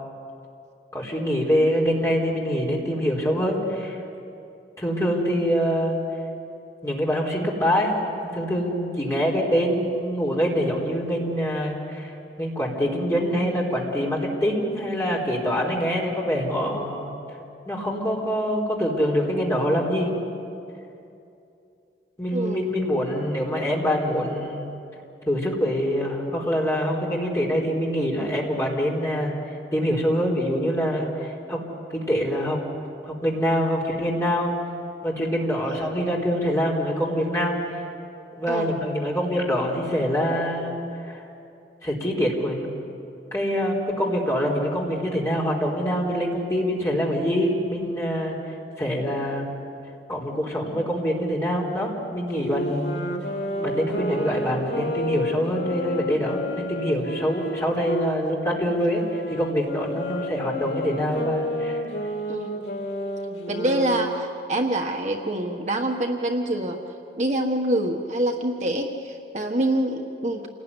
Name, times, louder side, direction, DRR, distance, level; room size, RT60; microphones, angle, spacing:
voice 1, 0.9-4.0 4.8-6.0 6.8-7.9 8.2-17.1 17.7-20.1 22.2-24.7 25.3-29.3 29.7-31.6 31.9-32.6 33.0-34.5 35.0-37.6 38.3-41.2 41.8-42.7 43.3-48.4 48.8-49.5 50.1-53.1 53.6-61.8, equal, 15° left, -3 dB, 4.2 m, -25 dB
voice 2, 22.3-22.8 33.7-33.8 35.7-35.8 38.5-38.7 62.3-62.6 63.5-66.8 67.2-70.4, right 1 dB, 40° right, 2 dB, 1.4 m, -26 dB
Wind instrument woodwind instrument, 52.3-58.1 58.9-64.3, equal, 85° left, 3.0 m, -30 dB
28.0 x 19.0 x 9.9 m, 2.7 s
head